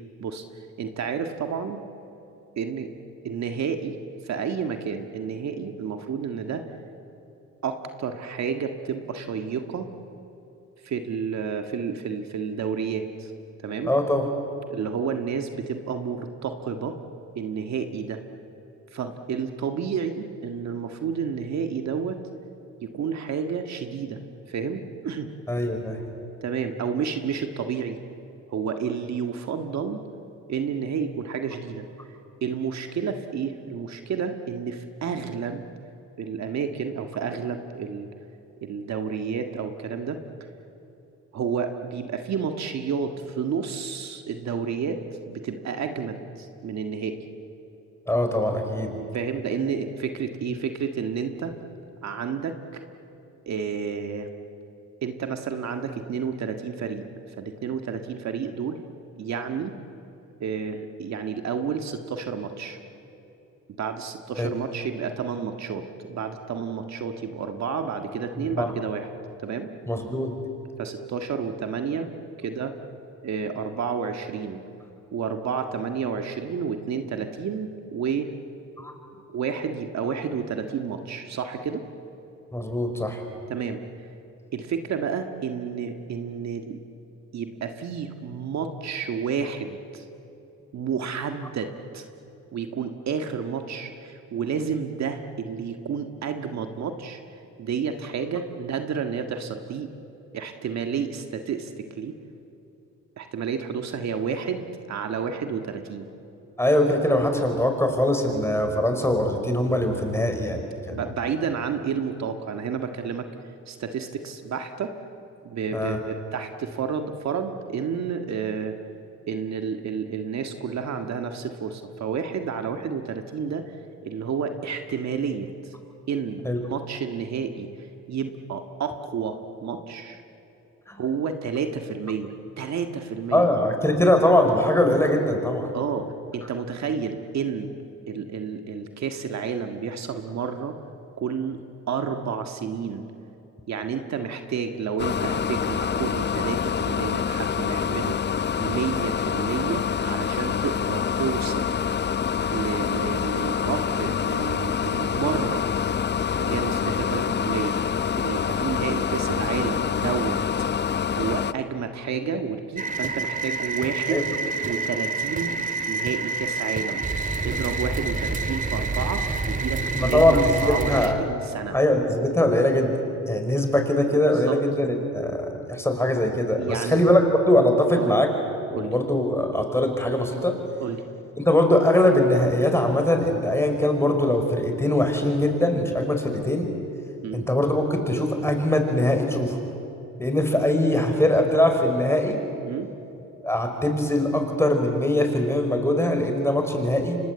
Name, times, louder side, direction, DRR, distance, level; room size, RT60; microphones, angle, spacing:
voice 1, 0.8-1.8 2.6-2.9 3.2-4.0 4.2-6.6 7.6-9.9 10.8-13.3 13.6-13.9 14.7-17.0 17.4-18.2 18.9-22.2 22.8-24.2 24.5-25.3 26.4-28.0 28.5-30.0 30.5-31.9 32.4-35.6 36.2-38.1 38.6-40.2 41.3-45.0 45.3-47.2 49.1-51.5 52.0-52.8 53.5-54.3 55.0-57.1 57.3-58.8 59.2-59.8 60.4-62.8 63.8-69.1 69.4-69.7 70.8-72.1 72.4-72.7 73.2-74.6 75.1-78.3 79.3-81.8 83.5-83.8 84.5-86.8 87.3-90.0 90.7-92.1 92.5-97.2 97.6-99.9 100.3-102.1 103.2-106.1 110.9-113.3 113.7-114.9 115.4-118.8 119.3-123.8 124.0-125.7 126.1-127.7 128.1-130.2 131.0-133.5 135.7-136.1 136.3-137.7 138.1-140.8 141.2-141.6 141.9-143.0 143.7-148.2 148.6-151.8 152.5-155.6 156.4-160.4 161.2-164.3 164.6-165.6 165.9-167.1 167.4-171.7 174.3-174.6 176.6-177.0 178.0-178.1 178.7-178.9 180.8-181.0 187.2-187.5 192.6-192.9, right 6 dB, 65° right, 6 dB, 1.8 m, -30 dB
voice 2, 13.8-14.3 25.5-26.0 48.1-48.9 64.4-64.5 68.5-68.7 69.9-70.3 78.8-78.9 82.5-83.2 106.6-110.6 110.9-111.0 115.7-116.0 126.4-126.6 130.9-131.0 133.3-135.7 164.1-164.3 170.0-171.2 171.7-173.0 173.3-178.3 178.7-180.6 181.4-186.7 187.3-189.6 190.2-192.4 193.4-197.2, left 1 dB, 10° left, 4 dB, 4.9 m, -22 dB
sound 1, 145.0-161.5, left 7 dB, 35° left, 0.8 m, -26 dB
sound 2, 162.8-171.1, right 4 dB, 25° right, 2.3 m, -28 dB
29.5 x 25.0 x 8.1 m, 2.9 s
cardioid pair, 90°, 30 cm